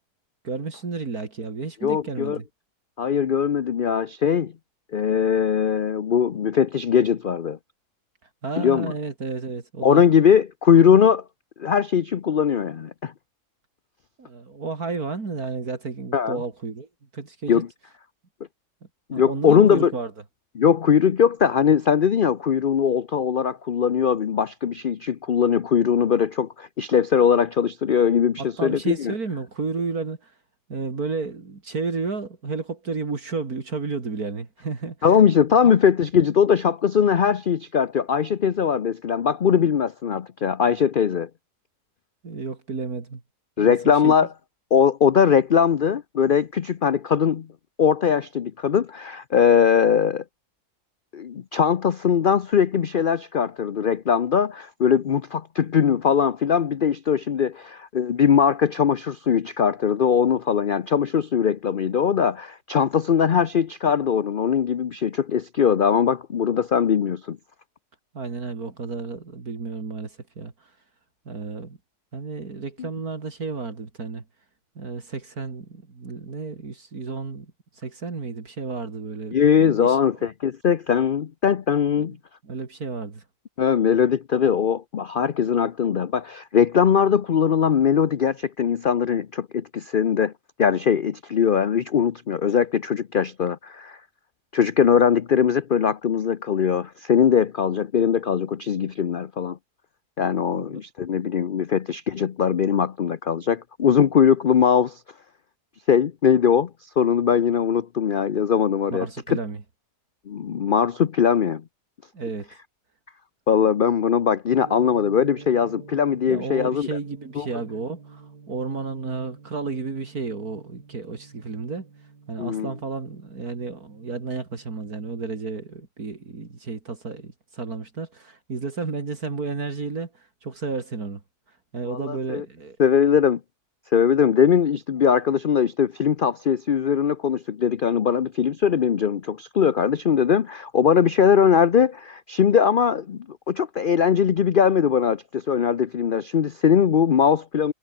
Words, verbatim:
Görmüşsündür illaki abi. Hiç mi denk Yok gör gelmedi? hayır görmedim ya. Şey eee, bu müfettiş Gadget vardı. Biliyor Ha, musun? evet evet evet. O Onun gibi kuyruğunu her şey için kullanıyor yani. o hayvan yani zaten Ha. doğal kuyruğu. Petit Yok Gadget. Ha, yok onda da onun da kuyruk bö- vardı. yok kuyruk yok da hani sen dedin ya kuyruğunu olta olarak kullanıyor, başka bir şey için kullanıyor. Kuyruğunu böyle çok işlevsel olarak çalıştırıyor gibi bir şey Hatta bir şey söyledin ya. söyleyeyim mi? Kuyruğuyla e, böyle çeviriyor. Helikopter gibi uçuyor, bile- uçabiliyordu bile yani. Tamam işte tam müfettiş Gadget. O da şapkasını her şeyi çıkartıyor. Ayşe teyze vardı eskiden. Bak bunu bilmezsin artık ya. Ayşe teyze. Yok bilemedim. Nasıl bir şeydi? Reklamlar o, o da reklamdı. Böyle küçük hani kadın orta yaşlı bir kadın eee, çantasından sürekli bir şeyler çıkartırdı reklamda. Böyle mutfak tüpünü falan filan. Bir de işte o şimdi e, bir marka çamaşır suyu çıkartırdı. Onu falan yani çamaşır suyu reklamıydı o da. Çantasından her şey çıkardı onun. Onun gibi bir şey. Çok eski o da ama bak bunu da sen bilmiyorsun. Aynen abi, o kadar bilmiyorum maalesef ya. Ee, hani reklamlarda şey vardı bir tane. Ee, seksen ne yüz, yüz on seksen miydi? Bir şey vardı böyle. Yeş, yüz on sekiz seksen ten ten. öyle bir şey vardı. Ha, melodik tabii o herkesin aklında. Bak reklamlarda kullanılan melodi gerçekten insanların çok etkisinde yani şey etkiliyor yani hiç unutmuyor. Özellikle çocuk yaşta. Çocukken öğrendiklerimiz hep böyle aklımızda kalıyor. Senin de hep kalacak, benim de kalacak o çizgi filmler falan. Yani o işte ne bileyim müfettiş Gadget'lar benim aklımda kalacak. Uzun kuyruklu mouse şey neydi o? Sonunu ben yine unuttum ya yazamadım oraya. Tıkıt Marsupilami. marsupilami. Evet. Vallahi ben bunu bak yine anlamadım. Böyle bir şey yazdım. Plami diye Ya bir şey o yazdım da. şey gibi bir şey abi o. Ormanın e, kralı gibi bir şey o ke- o çizgi filmde. Hani aslan Hmm. falan yani yanına yaklaşamaz yani, o derece bir şey tasa tasarlamışlar. İzlesen bence sen bu enerjiyle çok seversin onu. Yani o da Vallahi böyle se e, sevebilirim. Sevebilirim. Demin işte bir arkadaşımla işte film tavsiyesi üzerine konuştuk. Dedik hani bana bir film söyle benim canım çok sıkılıyor kardeşim dedim. O bana bir şeyler önerdi. Şimdi ama o çok da eğlenceli gibi gelmedi bana açıkçası önerdiği filmler. Şimdi senin bu Mouse Planı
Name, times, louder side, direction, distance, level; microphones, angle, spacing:
voice 1, 0.4-2.4 8.4-10.0 14.2-16.9 17.1-17.6 19.1-20.1 28.4-30.3 30.7-35.2 35.6-35.7 42.2-43.2 43.6-44.2 68.1-70.7 71.3-71.8 72.1-74.2 74.8-77.5 77.8-80.0 81.9-82.1 82.4-83.2 100.5-100.8 108.9-109.6 112.1-112.5 116.3-121.9 122.3-131.2 131.7-132.8, right 4 dB, 65° right, 3.4 m, -32 dB
voice 2, 1.8-2.4 3.0-4.5 4.9-7.6 8.6-8.9 9.8-11.2 11.6-13.1 16.1-16.4 17.5-17.7 19.1-19.9 20.6-29.1 35.0-41.3 43.6-44.3 44.7-47.5 47.8-50.2 51.1-67.4 72.8-72.9 79.3-82.2 83.6-90.3 90.6-94.0 94.5-99.6 100.2-105.0 105.9-106.7 107.0-109.4 110.3-111.6 113.5-116.9 117.4-117.5 122.4-122.7 131.9-132.4 132.8-133.4 133.9-147.7, left 7 dB, 50° left, 0.6 m, -20 dB
Gong, 114.6-125.2, right 5 dB, 90° right, 3.1 m, -48 dB
omnidirectional pair, 1.7 m